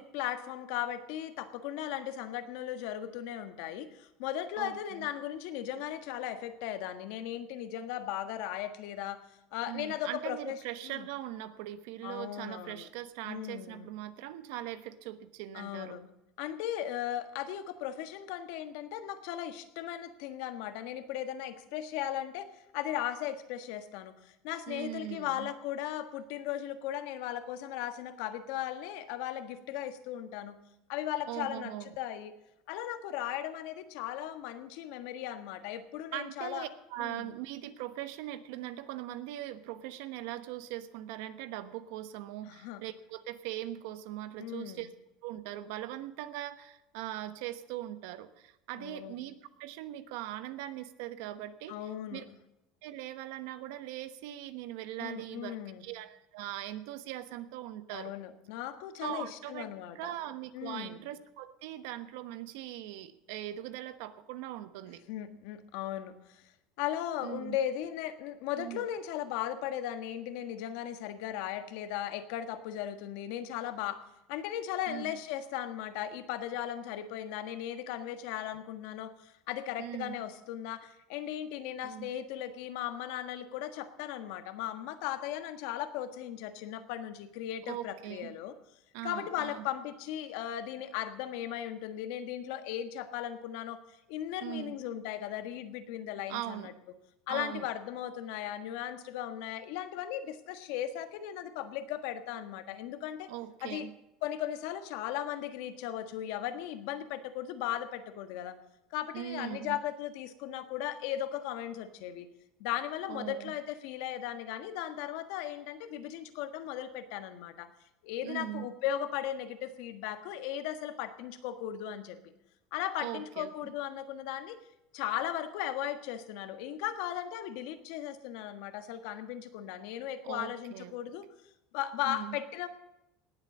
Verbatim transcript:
Platform కాబట్టి తప్పకుండా అలాంటి సంఘటనలు జరుగుతూనే ఉంటాయి. మొదట్లో అయితే ఓకే. నేను దాని గురించి నిజంగానే చాలా ఎఫెక్ట్ అయ్యేదాన్ని. నేనేంటి నిజంగా బాగా రాయట్లేదా? ఆహ్, హ్మ్. నేనదొక అంటే మీరు ప్రొఫెషన్ హ్మ్. ఫ్రెషర్‌గా ఉన్నప్పుడు ఈ ఫీల్డ్‌లో చాలా అవునవును. ఫ్రెష్‌గా స్టార్ట్ హ్మ్. చేసినప్పుడు మాత్రం చాలా ఎఫెక్ట్ అవును. చూపిచ్చిందంటారు. అంటే ఆహ్, అది ఒక ప్రొఫెషన్ కంటే ఏంటంటే, అది నాకు చాలా ఇష్టమైన థింగ్ అనమాట. నేనిప్పుడు ఏదన్నా ఎక్స్‌ప్రెస్ చేయాలంటే, అది రాసే ఎక్స్‌ప్రెస్ చేస్తాను. నా స్నేహితులకి హ్మ్. వాళ్ళకి కూడా పుట్టినరోజులకు కూడా నేను వాళ్ళ కోసం రాసిన కవిత్వాల్ని వాళ్ళకి గిఫ్ట్‌గా ఇస్తూ ఉంటాను. అవి వాళ్ళకి చాలా ఓహోహో! నచ్చుతాయి. అలా నాకు రాయడం అనేది చాలా మంచి మెమరీ అనమాట. ఎప్పుడు నేను అంటే చాలా ఆహ్, హ్మ్. మీది ప్రొఫెషన్ ఎట్లుందంటే కొంతమంది ప్రొఫెషన్ ఎలా చూజ్ చేసుకుంటారంటే డబ్బు కోసము, లేకపోతే ఫేమ్ కోసము అట్లా చూజ్ హ్మ్. చేసుకుంటూ ఉంటారు. బలవంతంగా ఆహ్, చేస్తూ ఉంటారు. అదే మీ అవును. ప్రొఫెషన్ మీకు ఆనందాన్ని ఇస్తది కాబట్టి అవును. మీరు పొద్దున్నే లేవాలన్నా గూడా లేసి నేను హ్మ్. వెళ్ళాలి హ్మ్. వర్క్‌కి అన్న ఎంతూసియాజంతో ఉంటారు. అవును. నాకు సో, చాలా ఇష్టమనమాట. ఆటోమేటిక్‌గా మీకు ఆ హ్మ్. ఇంట్రెస్ట్ కొద్దీ దాంట్లో మంచి ఎదుగుదల తప్పకుండా ఉంటుంది. హ్మ్. హ్మ్. అవును. అలా హ్మ్. ఉండేది. నే న్ మొదట్లో హ్మ్. నేను చాలా బాధపడేదాన్ని. ఏంటి నేను నిజంగానే సరిగ్గా రాయట్లేదా? ఎక్కడ తప్పు జరుగుతుంది? నేను చాలా బా అంటే నేను చాలా హ్మ్. అనలైజ్ చేస్తా అనమాట. ఈ పదజాలం సరిపోయిందా? నేను ఏది కన్వే చేయాలనుకుంటున్నానో అది హ్మ్. కరెక్ట్‌గానే వస్తుందా? అండ్ ఏంటి నేను నా హ్మ్. స్నేహితులకి, మా అమ్మ, నాన్నలకి కూడా చెప్తాననమాట. మా అమ్మ, తాతయ్య నన్ను చాలా ప్రోత్సహించారు చిన్నప్పటి నుంచి క్రియేటివ్ ఓకే. ప్రక్రియలో. ఆ! కాబట్టి ఆ! వాళ్ళకి పంపించి ఆహ్, దీని అర్థం ఏమై ఉంటుంది? నేను దీంట్లో ఏం చెప్పాలనుకున్నానో ఇన్నర్ హ్మ్. మీనింగ్స్ ఉంటాయి కదా! రీడ్ బిట్వీన్ ద లైన్స్ అవును. అన్నట్టు. అవును. అలాంటివి అర్థమవుతున్నాయా? న్యూయాన్స్‌డ్‌గా ఉన్నాయా? ఇలాంటివన్నీ డిస్కస్ చేసాకే నేనది పబ్లిక్‌గా పెడతా అనమాట. ఎందుకంటే ఓకే. అది కొన్ని కొన్ని సార్లు చాలా మందికి రీచ్ అవ్వచ్చు. ఎవరిని ఇబ్బంది పెట్టకూడదు, బాధ పెట్టకూడదు గదా! కాబట్టి నేను అన్ని హ్మ్. జాగ్రత్తలు తీసుకున్నా కూడా ఏదో ఒక కామెంట్స్ వచ్చేవి. దానివల్ల ఓహ్! మొదట్లో అయితే ఫీల్ అయ్యేదాన్ని గానీ, దాని తర్వాత ఏంటంటే విభజించుకోవటం మొదలుపెట్టాననమాట. ఏది నాకు హ్మ్. ఉపయోగపడే నెగెటివ్ ఫీడ్‌బ్యాక్, ఏదసలు పట్టించుకోకూడదు అని చెప్పి. అలా ఓకే. ఓకే. పట్టించుకోకూడదు అనుకున్న దాన్ని చాలా వరకు అవాయిడ్ చేస్తున్నాను. ఇంకా కాదంటే అవి డిలీట్ చేసేస్తున్నాననమాట అసలు కనిపించకుండా. నేను ఎక్కువ ఓకే. ఓకే. ఆలోచించకూడదు. వ వ హ్మ్. పెట్టిన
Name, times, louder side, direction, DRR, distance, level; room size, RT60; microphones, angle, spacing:
voice 1, 0.0-9.2 9.5-10.6 10.8-11.1 12.0-12.9 13.2-13.9 15.5-16.0 16.4-30.6 30.9-32.3 32.7-36.6 37.0-37.3 42.5-42.8 44.4-44.8 48.8-49.2 51.7-52.2 55.0-55.8 57.9-60.1 60.5-61.0 65.1-66.4 66.8-74.0 74.3-88.5 89.0-96.7 97.3-103.3 103.6-103.9 104.2-108.6 108.9-112.3 112.6-117.7 118.0-122.3 122.7-124.6 124.9-131.3 131.7-132.7, left 11 dB, 70° left, 9 dB, 1.4 m, -37 dB
voice 2, 4.6-5.1 9.7-16.0 24.7-25.5 31.3-31.9 36.1-44.9 45.2-52.3 52.8-58.1 59.0-59.7 59.9-65.0 67.2-67.6 68.6-68.8 74.9-75.1 79.8-80.2 81.8-82.1 87.7-88.3 88.9-89.7 94.4-94.8 96.3-96.7 97.3-97.7 103.3-103.9 109.1-109.8 113.1-113.5 118.2-118.7 123.0-123.5 130.2-130.9 132.1-132.4, right 13 dB, 75° right, 12 dB, 1.1 m, -41 dB
18.5 x 7.9 x 7.3 m, 0.89 s
cardioid pair, 155°, 0 cm